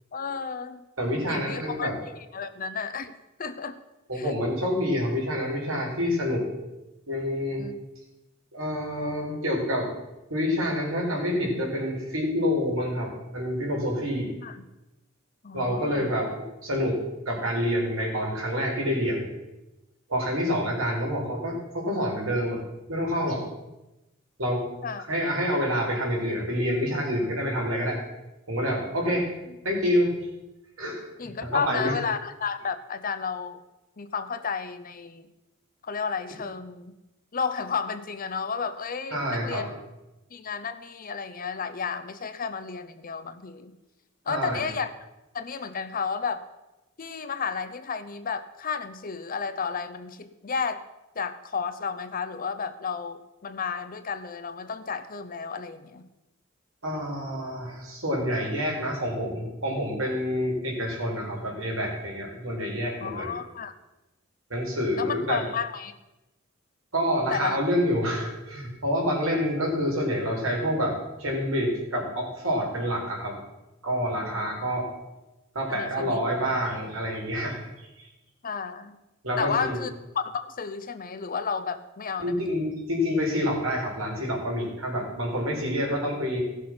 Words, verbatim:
เออแต่วิชานั้นทีวีเขามันแบบ ก็เจ๋งนะแบบนั้นอ่ะ ผมผมมันโชคดีครับวิชานั้นวิชาที่สนุกมันอืมเอ่อเกี่ยวกับวิชานั้นถ้าจำไม่ผิดจะเป็นฟิโลมั้งครับเป็นฟิโลโซฟีค่ะอ๋อเราก็เลยแบบสนุกกับการเรียนในตอนครั้งแรกที่ได้เรียนพอครั้งที่สองอาจารย์เขาบอกเขาก็เขาก็สอนเหมือนเดิมอะไม่ต้องเข้าหรอกเราให้ค่ะให้เอาเวลาไปทำอย่างอื่นอะไปเรียนวิชาอื่นก็ได้ไปทำอะไรก็ได้ผมก็แบบโอเค thank you หญิงก็ชอบนะเอาไปเลยเวลาอาจารย์แบบอาจารย์เรามีความเข้าใจในเขาเรียกว่าอะไรเชิงโลกแห่งความเป็นจริงอะเนาะว่าแบบเอ้ยใช่ครับนักเรียนมีงานนั่นนี่อะไรเงี้ยหลายอย่างไม่ใช่แค่มาเรียนอย่างเดียวบางทีเออใช่แต่เนี้ยอยากแต่นี่เหมือนกันค่ะว่าแบบที่มหาลัยที่ไทยนี้แบบค่าหนังสืออะไรต่ออะไรมันคิดแยกจากคอร์สเราไหมคะหรือว่าแบบเรามันมาด้วยกันเลยเราไม่ต้องจ่ายเพิ่มแล้วอะไรอย่างเงี้ยอ่าส่วนใหญ่แยกนะของผมของผมเป็นเอกชนนะครับแบบ เอ แบค อย่างเงี้ยส่วนใหญ่แยกหอ๋อมดเลยค่ะหนังสือแล้วมันแพแต่งมากไหมก็ราคาแต่ละ เอาเรื่องอยู่เพราะว่าบางเล่มก็คือส่วนใหญ่เราใช้พวกแบบเคมบริดจ์กับออกฟอร์ดเป็นหลักอะครับก็ราคาก็ก็แปดเก้าร้อยบ้างอะไรอย่างเงี้ยค่ะแล้วบางทีแต่ว่าคือทุกคนต้องซื้อใช่ไหมหรือว่าเราแบบไม่เอาจได้ไหมริงๆจริงๆไปซีล็อกได้ครับร้านซีล็อกก็มีถ้าแบบบางคนไม่ซีเรียสว่าต้องไป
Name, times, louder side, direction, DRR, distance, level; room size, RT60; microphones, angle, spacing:
voice 1, 0.1-0.8 1.3-3.8 4.1-4.3 7.6-7.7 14.4-14.6 15.4-16.1 24.8-25.0 29.0-29.1 29.5-29.6 31.2-33.6 34.0-35.3 35.8-36.9 37.3-39.7 40.3-43.8 44.3-44.9 45.3-46.4 47.0-50.8 51.2-56.1 63.0-63.7 65.0-65.9 67.3-67.6 74.2-74.7 75.7-76.2 78.4-79.0 79.4-82.4, left 5 dB, 45° left, 10 dB, 0.7 m, -32 dB
voice 2, 1.0-1.9 4.1-6.4 7.1-7.6 8.5-9.9 10.3-14.3 15.5-16.3 16.6-17.0 17.3-19.3 20.1-22.6 22.9-23.4 24.4-24.6 25.1-28.0 28.5-29.3 29.6-30.1 30.8-31.1 31.4-31.9 39.1-39.7 44.3-44.7 56.8-63.3 64.5-65.4 66.9-73.4 73.8-74.9 75.5-77.6 78.0-78.1 79.2-79.8 82.2-86.4, equal, 75° right, -1 dB, 3.8 m, -27 dB
16.0 x 6.4 x 6.0 m, 1.0 s
head